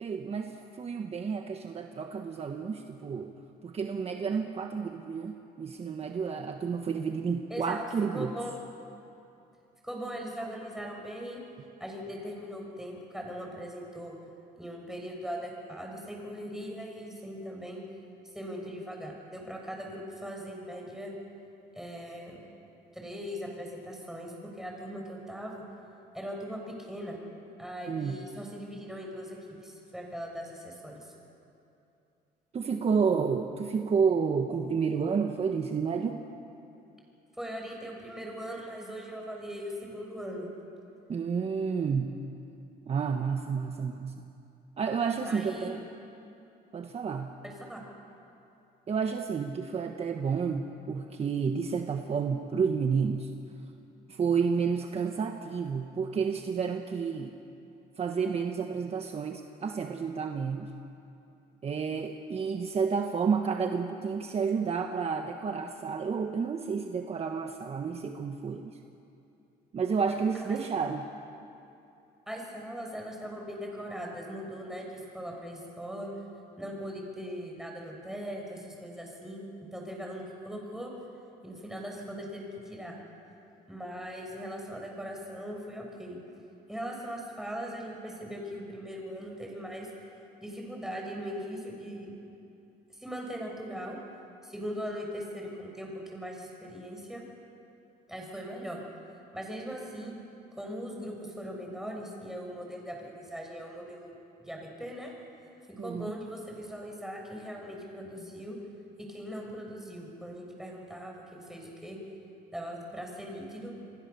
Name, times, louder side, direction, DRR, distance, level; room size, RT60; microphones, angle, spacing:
voice 1, 0.0-3.3 3.6-8.3 27.9-28.2 32.5-36.2 41.1-42.1 42.9-44.3 44.8-45.8 46.7-47.3 48.9-53.3 54.1-57.3 58.0-60.7 61.6-68.8 69.7-71.1 105.8-106.1, right 6 dB, 35° right, 5 dB, 1.4 m, -30 dB
voice 2, 7.5-7.8 8.1-8.5 9.8-11.4 11.8-14.2 14.5-17.8 18.2-21.1 21.7-22.4 22.9-25.6 26.1-27.2 27.6-31.1 37.4-40.5 45.2-45.7 47.4-47.8 70.4-70.6 72.3-76.1 76.6-79.5 79.7-80.9 81.4-83.0 83.7-86.2 86.7-89.9 90.4-92.2 93.0-94.0 94.4-97.2 98.1-98.8 99.3-100.2 100.6-104.1 104.4-105.1 105.8-108.6 109.0-112.0 112.5-113.7, equal, ahead, 0 dB, 6.7 m, -40 dB
29.0 x 22.5 x 7.0 m, 2.7 s
cardioid pair, 110°, 17 cm